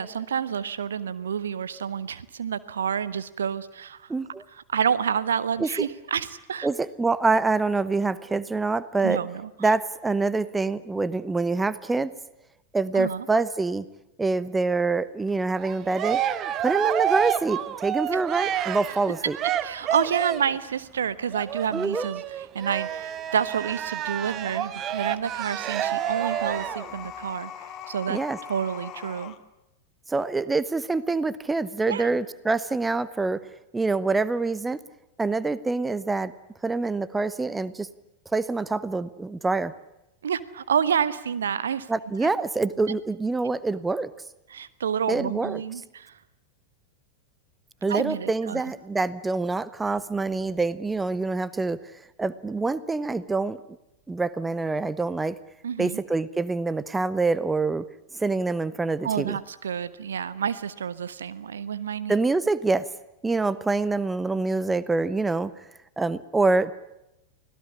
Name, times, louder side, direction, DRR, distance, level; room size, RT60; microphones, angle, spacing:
voice 1, 0.0-4.1 4.7-6.7 9.0-9.5 12.9-13.3 19.6-22.2 22.5-28.2 28.5-29.3 31.9-32.1 40.2-41.9 44.5-46.1 47.9-48.6 55.6-56.0 59.0-62.1, right 7 dB, 65° right, 15 dB, 1.2 m, -29 dB
voice 2, 4.1-4.4 5.6-5.9 6.6-9.2 9.6-12.1 12.7-13.8 14.2-16.2 16.6-19.4 21.7-22.1 28.1-28.4 30.1-33.4 33.7-34.8 35.2-36.3 36.6-37.9 38.3-39.7 41.9-44.1 45.1-45.6 47.8-51.9 52.2-53.6 54.1-55.4 55.8-57.8 58.2-59.4 62.1-62.9 63.2-65.5 66.0-66.9, right 3 dB, 10° right, 17 dB, 0.9 m, -26 dB
Cheering, 15.6-20.6 21.3-26.9, right 10 dB, 30° right, 1.0 m, -29 dB
sound 1, 25.9-29.4, left 9 dB, 35° left, 1.6 m, -41 dB
25.5 x 17.0 x 10.0 m, 0.90 s
figure-of-eight pair, 90°, 0 cm